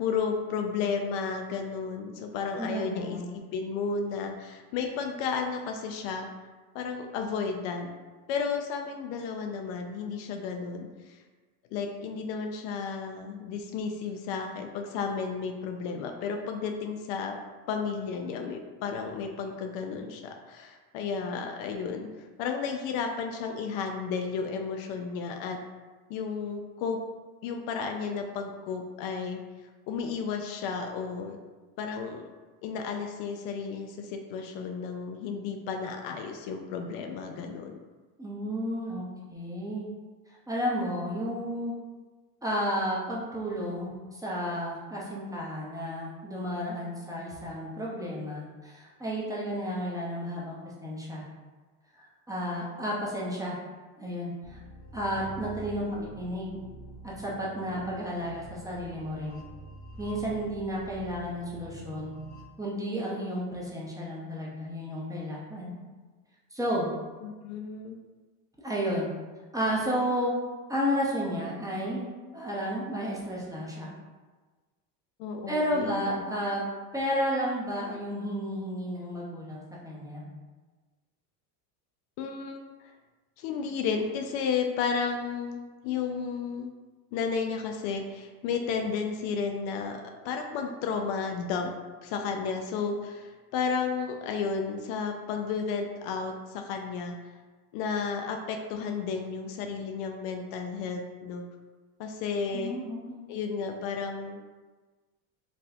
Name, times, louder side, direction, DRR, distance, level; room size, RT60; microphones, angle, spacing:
voice 1, 0.0-6.3 6.7-7.9 8.3-11.2 11.7-17.4 17.7-22.1 22.4-25.6 26.1-27.0 27.4-29.4 29.9-31.4 31.8-32.3 32.6-37.8 55.8-56.1 67.2-68.0 75.2-76.2 82.2-82.9 83.4-86.7 87.1-91.7 92.0-97.2 97.7-101.4 102.0-102.7 103.3-104.4, left 5 dB, 65° left, 4 dB, 0.5 m, -33 dB
voice 2, 2.6-3.4 38.2-39.9 40.5-41.7 42.4-51.2 51.9-53.6 54.0-54.6 54.9-55.9 56.2-56.6 57.0-59.4 60.0-62.1 62.6-65.8 66.5-66.9 68.6-69.1 69.5-70.4 70.7-72.0 72.3-73.9 75.5-76.6 76.9-80.2 102.5-103.3, equal, 5° right, -5 dB, 0.8 m, -32 dB
sound 1, 54.4-62.4, right 3 dB, 15° left, 1.0 m, -47 dB
4.1 x 2.2 x 2.7 m, 1.3 s
supercardioid pair, 90°, 49 cm